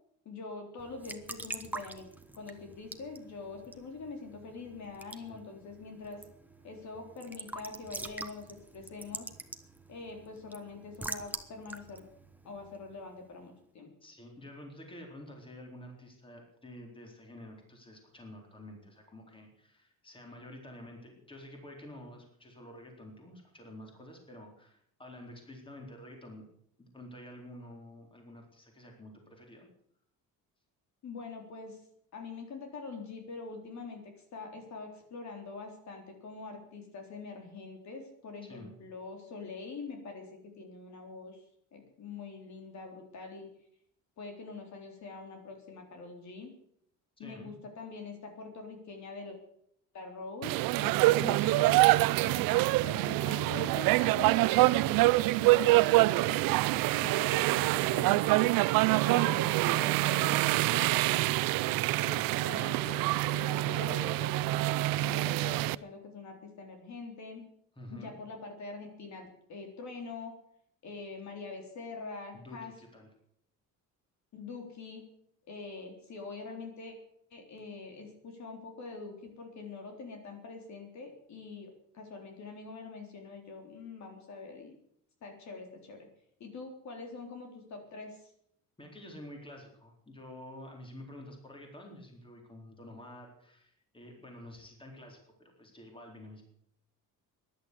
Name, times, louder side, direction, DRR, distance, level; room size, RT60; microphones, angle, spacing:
voice 1, 0.3-2.1 2.3-6.2 6.6-8.5 8.7-9.3 9.9-12.1 12.4-13.9 31.0-31.8 32.1-41.4 41.7-43.5 44.2-46.5 47.2-49.4 49.9-58.5 59.0-61.2 62.0-64.3 65.0-67.5 67.9-70.3 70.8-72.7 74.3-75.0 75.5-76.9 77.3-84.7 85.2-86.1 86.4-88.3, left 4 dB, 55° left, 3 dB, 3.8 m, -44 dB
Raindrop / Drip / Trickle dribble, 0.8-13.3, right 2 dB, 5° right, 1.2 m, -45 dB
voice 2, 14.0-26.4 26.8-29.7 38.4-38.7 47.2-47.5 51.4-51.7 61.6-61.9 67.8-68.1 72.3-73.1 88.8-96.4, left 1 dB, 15° left, 2 dB, 4.2 m, -49 dB
sound 1, 50.4-65.7, right 19 dB, 80° right, 0.5 m, -26 dB
14.5 x 11.0 x 8.3 m, 0.70 s
cardioid pair, 125°, 34 cm